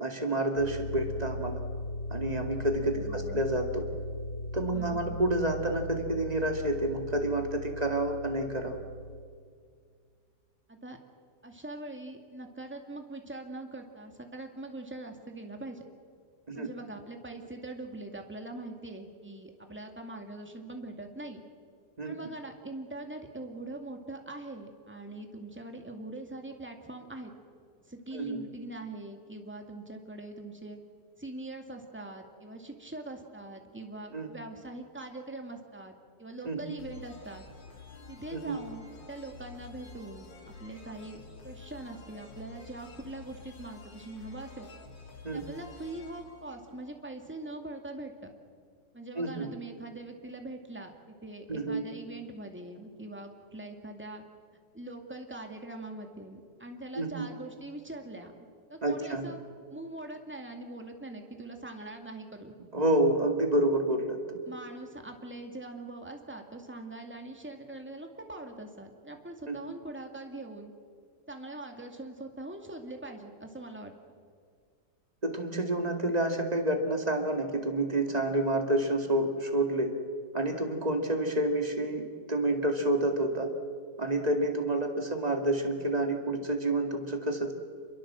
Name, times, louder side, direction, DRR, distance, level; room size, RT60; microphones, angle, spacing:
voice 1, 0.0-1.6 2.1-3.8 4.5-8.8 16.5-16.7 22.0-22.2 28.1-28.4 34.1-34.3 36.5-36.6 38.3-38.6 45.2-45.4 49.2-49.5 51.5-51.8 57.0-57.3 58.8-59.3 62.7-64.4 69.5-69.6 75.2-79.9 80.3-83.5 84.0-87.5, right 1 dB, 20° right, 4 dB, 2.3 m, -29 dB
sound 1, 0.6-9.2, left 1 dB, 50° left, 5.6 m, -38 dB
voice 2, 2.9-3.4 4.7-5.2 10.7-11.0 11.4-15.8 16.5-21.4 22.0-27.3 27.9-30.8 31.2-37.5 38.1-40.3 40.6-41.2 41.4-44.7 45.3-48.3 48.9-54.2 54.7-58.3 58.7-59.4 59.7-62.5 64.5-70.7 71.3-73.9, right 2 dB, 5° right, 3 dB, 2.1 m, -42 dB
sound 2, 36.8-47.4, left 3 dB, 80° left, 3.3 m, -50 dB
26.5 x 22.0 x 7.6 m, 2.1 s
omnidirectional pair, 1.9 m